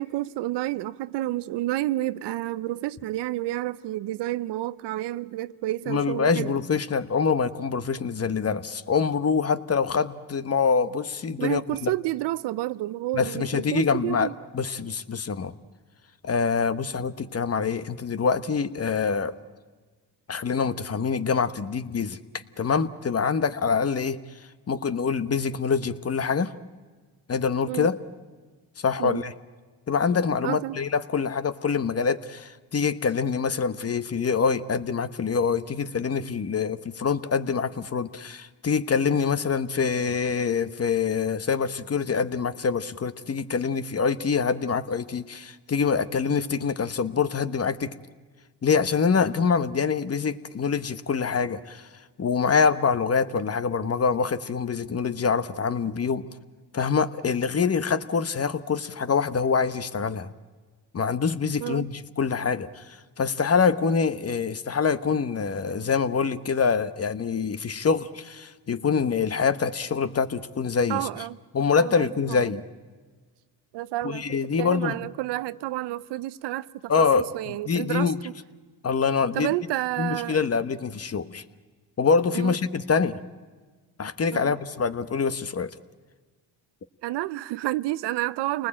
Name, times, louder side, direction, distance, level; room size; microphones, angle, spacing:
voice 1, 0.0-6.5 11.4-14.3 27.7-27.9 29.0-29.2 30.4-30.8 61.6-61.9 70.9-71.4 71.8-72.5 73.7-74.3 74.6-76.9 77.2-78.1 79.3-80.4 82.3-82.6 84.3-84.5 87.0-88.7, right 16 dB, 85° right, 0.7 m, -30 dB
voice 2, 5.9-11.9 13.1-14.3 14.5-15.5 16.2-19.3 20.3-22.2 22.6-24.2 24.7-26.5 27.3-28.0 28.8-29.3 29.9-47.9 48.6-51.9 52.2-56.3 56.7-60.3 60.9-71.1 71.5-72.6 74.0-75.0 76.9-78.2 78.8-79.5 80.0-81.4 82.0-83.2 84.0-85.7, left 5 dB, 35° left, 1.2 m, -25 dB
28.5 x 19.5 x 8.8 m
cardioid pair, 85°, 41 cm